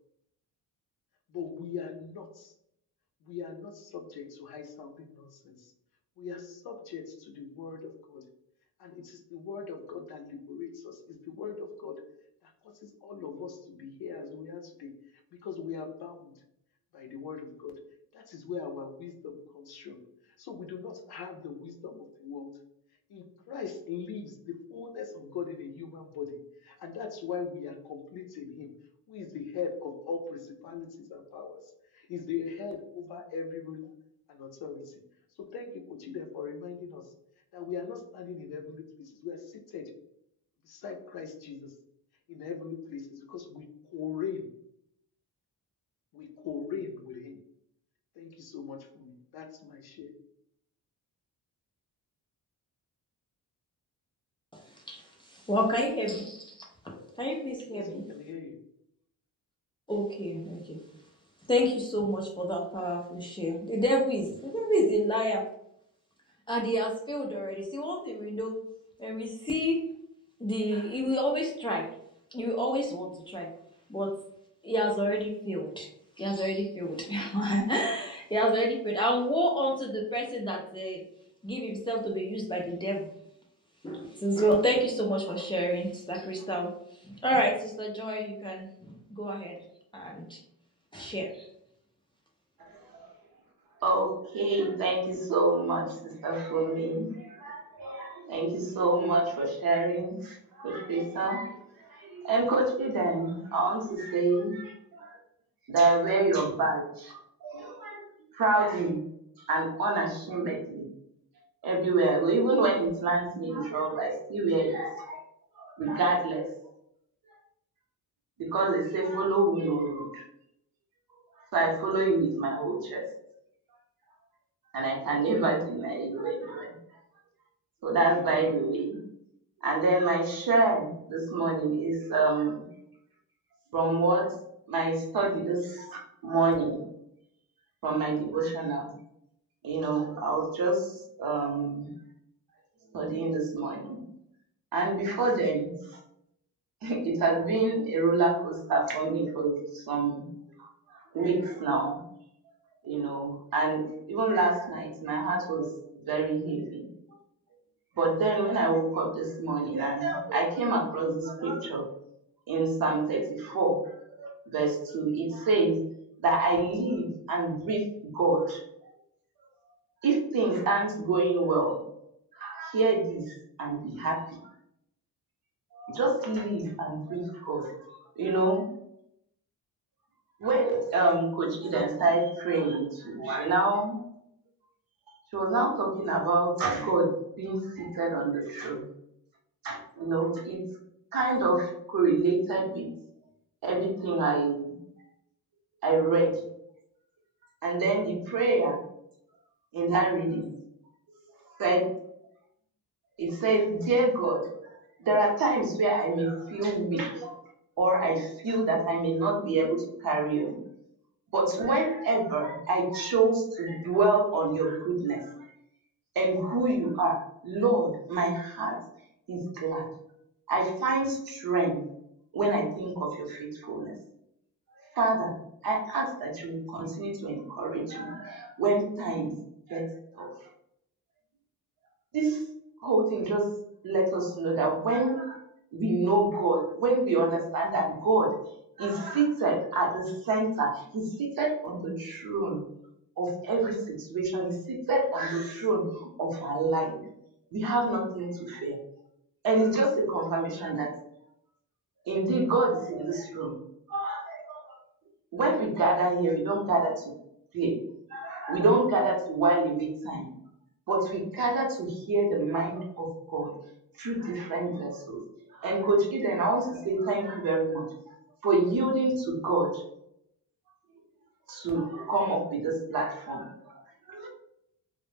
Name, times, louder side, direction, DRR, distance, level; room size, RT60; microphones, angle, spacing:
voice 1, 1.3-2.5 3.2-5.7 6.2-8.2 8.8-12.0 12.4-14.9 15.3-16.3 16.9-17.8 18.1-20.0 20.4-22.6 23.1-28.7 29.1-33.9 34.3-35.0 35.4-37.1 37.5-39.9 40.6-41.7 42.3-44.5 46.1-47.4 48.2-50.1 56.9-57.1 57.6-58.5, left 6 dB, 70° left, 5 dB, 0.5 m, -40 dB
voice 2, 55.3-56.7 57.2-58.0 59.9-60.8 61.5-65.4 66.5-68.5 69.0-69.8 70.4-71.8 72.3-73.5 73.9-74.1 74.6-75.9 76.2-81.0 81.4-83.1 83.8-86.7 87.1-89.5 89.9-90.4 90.9-91.5, equal, 15° left, -2 dB, 0.3 m, -29 dB
voice 3, 93.8-101.6 101.9-105.1 105.7-108.0 108.3-109.0 109.5-110.9 111.6-115.2 115.6-116.5 118.4-120.2 121.5-123.0 124.7-126.7 127.8-129.0 129.6-132.7 133.7-134.3 134.7-136.8 137.8-138.9 139.6-140.9 141.2-141.9 142.9-144.0 144.7-145.7 146.8-150.3 150.6-150.7 151.1-152.0 152.8-155.7 155.9-156.9 158.0-161.9 162.5-163.8 164.2-165.8 166.2-168.6 170.0-171.8 172.4-174.5 175.7-178.7 180.4-184.0 185.3-187.1 187.4-188.9 189.6-190.6 191.1-192.9 193.6-194.7 195.8-196.3 197.6-198.8 199.7-200.5 201.6-201.8 203.2-204.5 205.0-207.3 207.8-210.6 211.3-215.2 216.2-218.8 219.3-219.9 220.5-221.8 222.3-223.9 224.9-225.4 225.6-229.3 229.7-229.8 230.1-230.3 232.1-232.4 232.8-233.5 233.8-235.4 235.7-238.3 238.8-242.6 243.2-246.9 247.5-248.8 249.4-250.9 252.0-253.6 253.9-254.7 255.3-256.9 257.5-257.8 258.1-260.3 260.9-263.5 264.0-265.2 265.5-268.2 268.4-269.8 271.5-273.7 274.1-274.3, right 3 dB, 60° right, 0 dB, 0.7 m, -27 dB
2.0 x 2.0 x 3.1 m, 0.73 s
wide cardioid pair, 125°, 39 cm